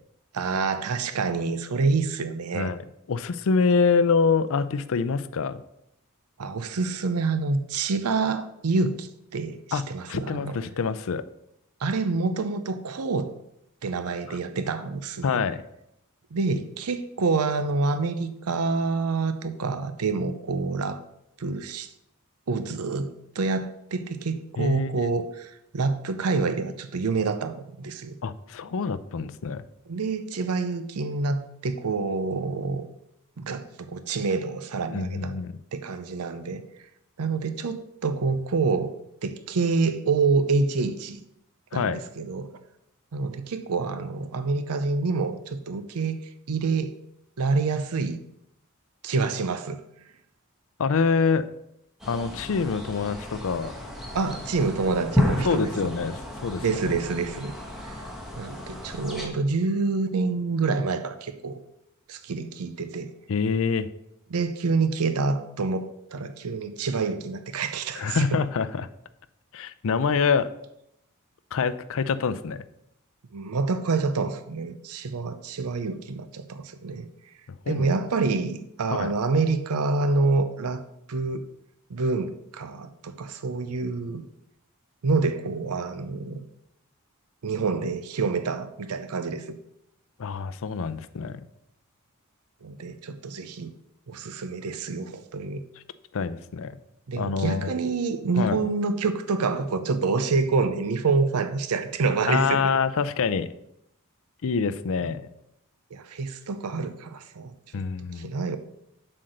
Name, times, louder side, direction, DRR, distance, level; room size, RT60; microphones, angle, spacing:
voice 1, 0.3-2.7 6.4-10.6 11.8-13.3 13.8-15.4 16.3-21.0 21.4-21.9 22.5-23.1 23.4-28.2 29.9-32.8 33.4-35.4 35.7-36.6 37.2-38.9 39.2-41.2 41.7-42.5 43.1-46.2 46.5-46.9 47.4-48.2 49.0-49.8 54.1-55.7 56.6-57.5 57.9-58.0 58.4-61.6 62.1-63.1 64.3-68.4 73.3-77.1 77.7-80.8 81.1-81.4 81.9-84.2 85.0-86.4 87.4-89.6 92.6-93.7 94.1-95.6 97.1-102.7 105.0-105.1 105.9-107.5 108.2-108.6, right 4 dB, 90° right, 11 dB, 0.6 m, -27 dB
voice 2, 3.1-5.6 9.7-11.2 14.3-14.4 15.2-15.6 24.6-25.1 28.2-29.6 34.9-35.6 41.7-42.0 50.8-51.4 52.1-53.7 55.4-56.1 56.4-56.6 63.3-63.9 68.0-68.9 69.5-70.5 71.5-72.6 77.7-77.9 78.9-79.1 90.2-91.4 96.1-96.8 97.2-97.7 98.4-98.6 102.3-103.5 104.4-105.2 107.7-108.3, left 5 dB, 65° left, 15 dB, 0.5 m, -25 dB
sound 1, 52.0-59.3, left 1 dB, ahead, 1.3 m, -32 dB
7.6 x 4.5 x 6.5 m, 0.81 s
head